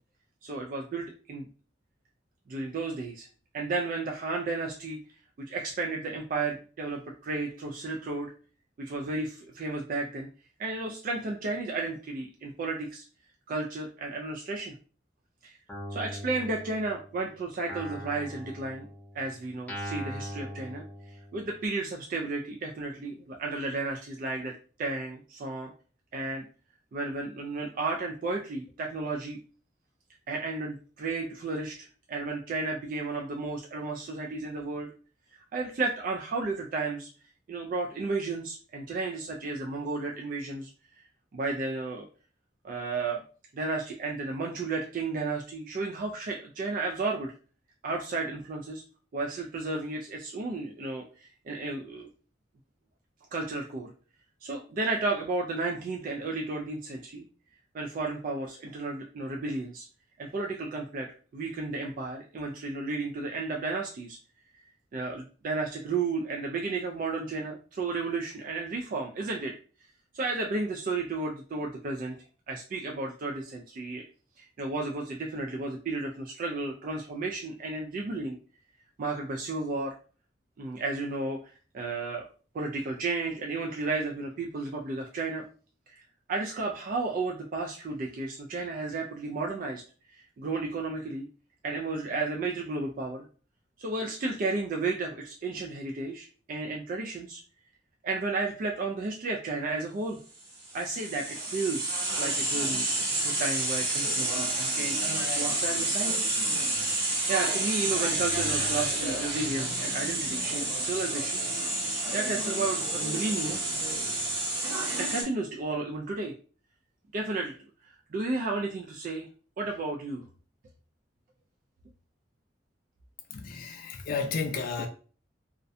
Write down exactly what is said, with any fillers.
So it was built in during those days. And then when the Han dynasty, which expanded the empire, developed trade through Silk Road, which was very f- famous back then, and you know strengthened Chinese identity in politics, culture, and administration. So I explained that China went through cycles of rise and decline, as we know see the history of China, with the periods of stability definitely under the dynasties like the Tang, Song, and when when, when when art and poetry, technology, and, and when trade flourished, and when China became one of the most advanced societies in the world. I reflect on how later times, you know, brought invasions and challenges such as the Mongol-led invasions by the uh, dynasty and then the Manchu-led Qing dynasty, showing how Chi- China absorbed outside influences while still preserving its, its own, you know, in, in, cultural core. So then I talk about the nineteenth and early twentieth century when foreign powers, internal you know, rebellions, and political conflict weakened the empire, eventually you know, leading to the end of dynasties, uh, dynastic rule, and the beginning of modern China through revolution and reform, isn't it? So as I bring the story toward toward the present, I speak about the twentieth century. You know, was it was it definitely was a period of you know, struggle, transformation, and rebuilding, marked by civil war, mm, as you know, uh, political change, and eventually rise of you know People's Republic of China. I describe how over the past few decades, you know, China has rapidly modernized, grown economically, and emerged as a major global power. So while still carrying the weight of its ancient heritage and, and traditions, and when I reflect on the history of China as a whole, I say that it feels like a journey through time where continuity and change walk side by side. Yeah, to me, you know, when cultures of philosophy, resilience, and identity shape civilization that has survived for millennia and continues to evolve even today. Definitely. Do you have anything to say? What about you? Yeah, I think uh,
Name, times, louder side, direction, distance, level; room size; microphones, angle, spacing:
voice 1, 0.4-1.5 2.5-3.3 3.5-5.0 5.4-8.3 8.8-10.3 10.6-13.0 13.5-14.7 15.4-15.6 15.9-18.9 19.1-24.5 24.8-25.7 26.1-26.4 26.9-29.4 30.3-34.9 35.3-37.1 37.5-40.7 41.3-42.1 42.6-43.2 43.5-47.3 47.8-48.8 49.1-52.1 53.3-53.9 54.4-57.2 57.7-59.9 60.2-64.2 64.9-69.5 70.1-72.2 72.5-74.0 74.4-78.4 79.0-79.9 80.6-82.3 82.5-85.4 85.9-86.0 86.3-89.8 90.1-91.3 91.6-93.3 93.8-97.4 98.0-100.2 100.7-101.9 102.2-102.9 103.2-105.0 105.4-106.2 107.0-111.4 112.1-113.6 114.9-116.3 117.1-117.5 117.8-119.3 119.6-120.2, right 3 dB, 50° right, 0.3 m, -33 dB
Guitar, 15.7-17.2 17.7-21.6, equal, 10° left, 0.6 m, -41 dB
sound 1, 100.5-115.2, right 2 dB, 70° right, 1.4 m, -29 dB
voice 2, 123.3-124.9, left 4 dB, 50° left, 0.3 m, -32 dB
2.4 x 2.1 x 2.6 m
head